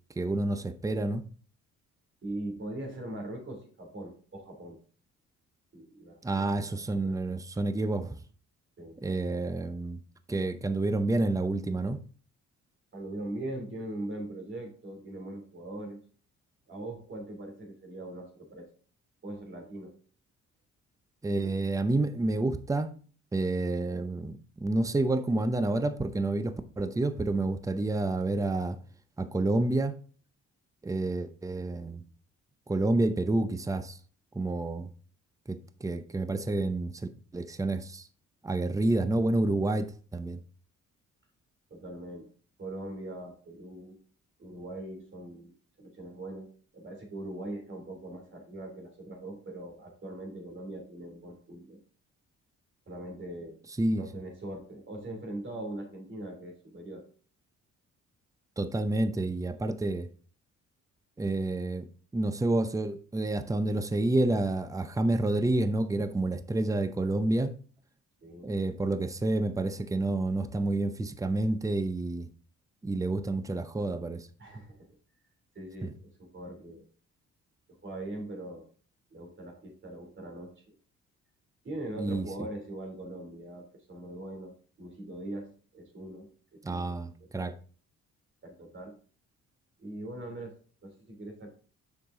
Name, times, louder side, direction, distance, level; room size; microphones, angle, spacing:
voice 1, 0.2-1.2 6.2-8.2 9.0-10.0 10.3-12.0 21.2-22.9 23.3-28.8 29.2-29.9 30.8-32.0 32.7-34.0 34.3-34.9 35.5-36.9 37.3-38.1 38.4-40.4 53.8-54.1 58.6-60.1 61.2-61.9 62.1-67.5 68.4-72.3 72.8-74.3 75.8-75.9 82.0-82.3 86.6-87.6, right 2 dB, 10° right, 0.6 m, -29 dB
voice 2, 2.2-4.8 5.7-7.2 8.8-9.0 12.9-16.0 16.7-18.7 19.2-20.0 41.7-42.3 42.6-44.0 44.4-45.5 45.8-51.8 52.9-53.6 53.9-57.1 68.2-68.5 74.4-74.9 75.5-76.9 77.8-78.7 79.1-80.5 81.6-87.3 88.4-89.0 89.8-91.5, right 1 dB, 40° right, 2.9 m, -41 dB
6.8 x 5.9 x 3.7 m
cardioid pair, 90°, 30 cm